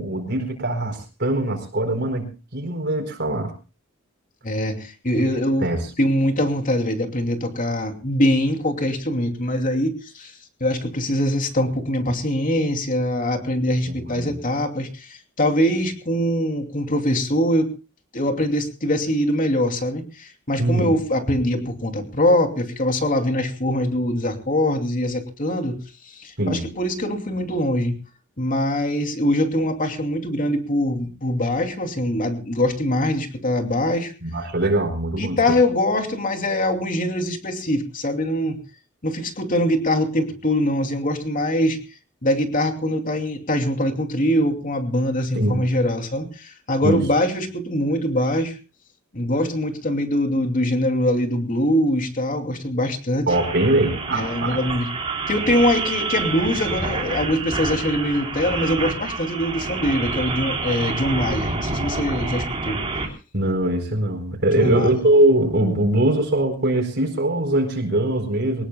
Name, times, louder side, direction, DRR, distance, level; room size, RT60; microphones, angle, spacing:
voice 1, 0.0-3.5 5.2-5.3 5.6-5.9 13.9-14.4 20.6-20.9 26.4-26.7 34.2-35.4 45.3-45.6 46.8-47.0 53.3-54.6 63.3-68.6, right 1 dB, 55° right, 2 dB, 4.4 m, -22 dB
voice 2, 4.4-5.7 6.0-10.3 10.6-17.7 18.1-25.8 26.2-27.9 28.4-34.1 35.2-38.6 39.0-41.8 42.2-48.6 49.1-53.3 54.1-54.9 55.3-62.8 64.6-64.9, left 1 dB, 40° left, 4 dB, 2.8 m, -23 dB
sound 1, 53.3-63.1, right 3 dB, 25° right, 3.5 m, -28 dB
24.0 x 19.5 x 2.2 m, 0.32 s
head